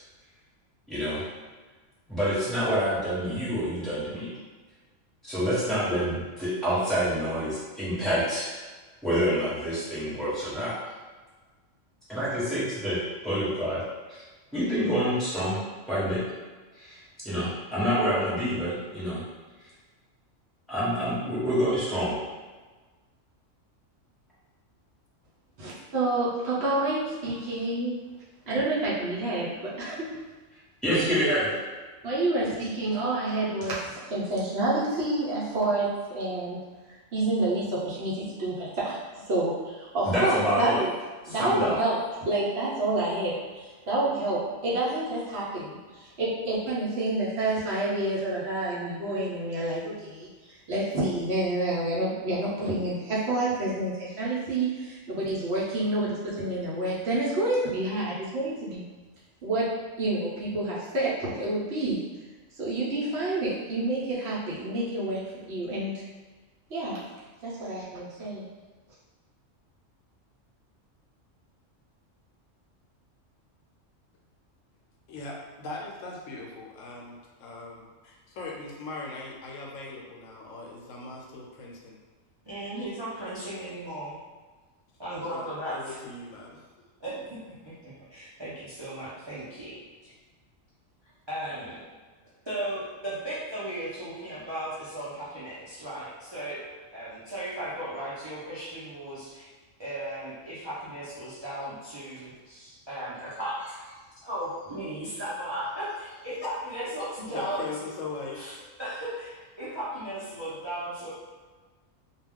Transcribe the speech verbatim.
you know, but it's not what I've done to you or you've done to me. So let's not let the outside noise impact whether or not this thing works or not. And I can say to the Word of God, we've been going strong quite a bit. You know, I'm not where I want to be, but, you know, I'm, I'm, we're going strong. So, Papa, when you're speaking, I don't know if I could have, but... Yes, you can have. When you were speaking, all I had was intentionality, effort, and using the least opportunity to do better. So, of that's course, that would, that would help. Like, that's all I had. That would help. It doesn't just happen. It, it when you say the first five years or that, and you go in and you're like, okay, let's see, then uh, we're not we're not putting in effort, there's no intentionality, nobody's working, nobody's putting in the work, then it's going to be hard. It's going to be what, you know, people have said it would be. So you define it, you make it happen, you make it work for you, and yeah, that's what I would say. Yeah, that that's beautiful. And um, sorry, Miss Marion, are, are you available now, or is Zama still printing? Mm, he's not printing anymore. I'm God of that. For you, man. Thank you so much. Thank you. Um, so the bit that we were talking about is self-happiness, right? So, um, so if I got right, your question was um, if happiness was down to um, a fact. Oh, please, Sama. If happiness was down to if happiness was down to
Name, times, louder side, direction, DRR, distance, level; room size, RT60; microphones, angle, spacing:
voice 1, 0.9-1.2 2.1-4.3 5.2-8.5 9.0-10.8 12.1-13.0 13.2-13.8 14.1-14.2 14.5-15.6 15.9-16.2 16.7-17.0 17.2-19.2 20.7-22.1 30.8-31.5 40.0-40.8 41.2-41.7, equal, ahead, -11 dB, 0.9 m, -27 dB
voice 2, 25.6-28.0 28.5-30.1 32.0-36.6 37.1-39.0 39.3-40.9 41.3-58.8 59.4-59.7 60.0-62.0 62.6-65.9 66.7-67.0 67.4-68.4, right 2 dB, 60° right, -7 dB, 0.8 m, -28 dB
voice 3, 75.1-82.0 85.3-86.6 107.3-108.7, left 3 dB, 80° left, -2 dB, 1.0 m, -40 dB
voice 4, 82.4-84.2 85.0-86.0 87.0-90.1 91.3-91.8 92.4-96.6 96.9-99.5 99.8-104.0 104.2-107.6 108.3-111.1, right 1 dB, 35° right, -11 dB, 0.5 m, -36 dB
2.3 x 2.3 x 3.5 m, 1.3 s
omnidirectional pair, 1.3 m